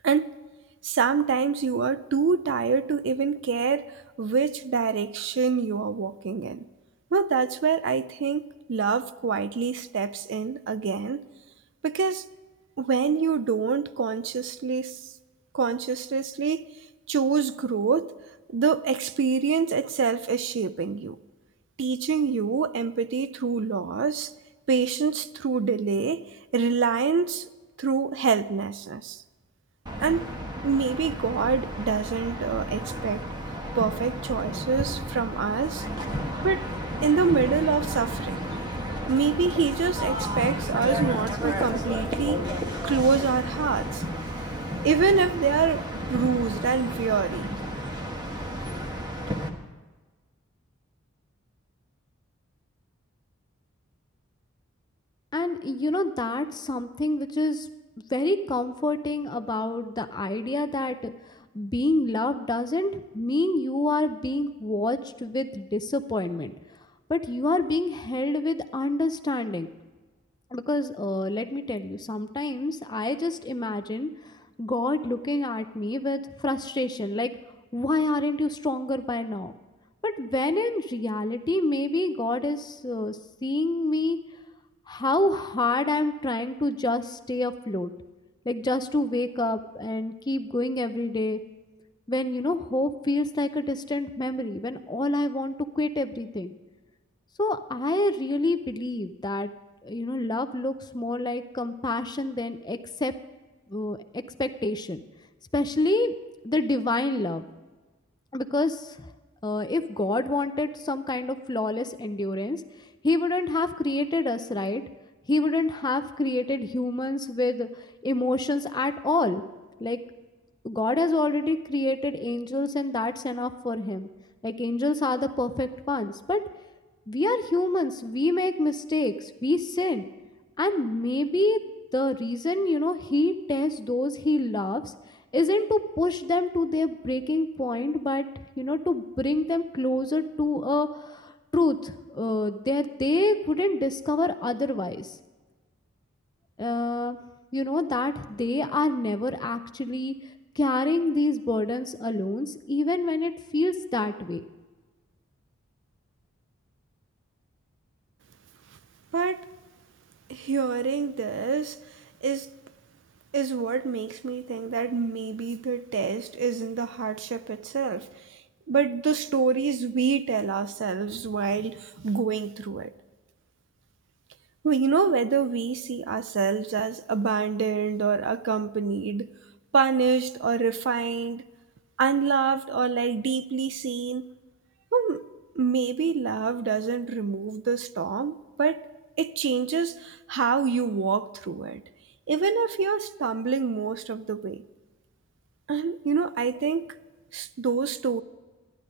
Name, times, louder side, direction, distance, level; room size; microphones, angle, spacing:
voice 1, 0.8-3.9 4.2-6.7 7.1-11.3 11.8-12.2 12.8-15.0 15.5-16.6 17.1-18.1 18.5-21.2 21.8-24.3 24.7-26.3 26.5-27.4 27.8-29.2 30.0-30.3 30.6-33.3 33.7-35.8 36.4-36.6 37.0-38.4 39.1-42.4 42.8-44.0 44.8-47.5 159.1-159.4 160.3-161.8 162.2-162.5 163.3-168.1 168.7-172.9 174.6-179.3 179.7-181.4 182.0-184.3 184.9-185.2 185.6-188.8 189.2-191.8 192.3-194.6 195.7-196.9 197.3-198.2, right 5 dB, 55° right, 0.4 m, -26 dB
sound 1, 29.9-49.5, equal, 20° right, 1.2 m, -32 dB
voice 2, 55.3-57.7 58.1-61.1 61.5-66.5 67.1-69.7 70.5-74.1 74.6-77.3 77.7-79.5 80.0-84.2 84.9-87.9 88.5-91.4 92.1-96.5 97.4-99.5 99.8-103.1 103.7-105.0 105.5-106.1 106.4-107.4 108.3-108.9 109.4-112.6 113.0-114.8 115.3-117.7 118.0-119.4 119.8-120.0 120.6-124.1 124.4-126.4 127.1-130.1 130.6-131.6 131.9-134.9 135.3-138.3 138.6-145.1 146.6-147.2 147.5-150.1 150.6-154.4, left 2 dB, 20° left, 0.5 m, -27 dB
13.0 x 11.0 x 5.1 m
head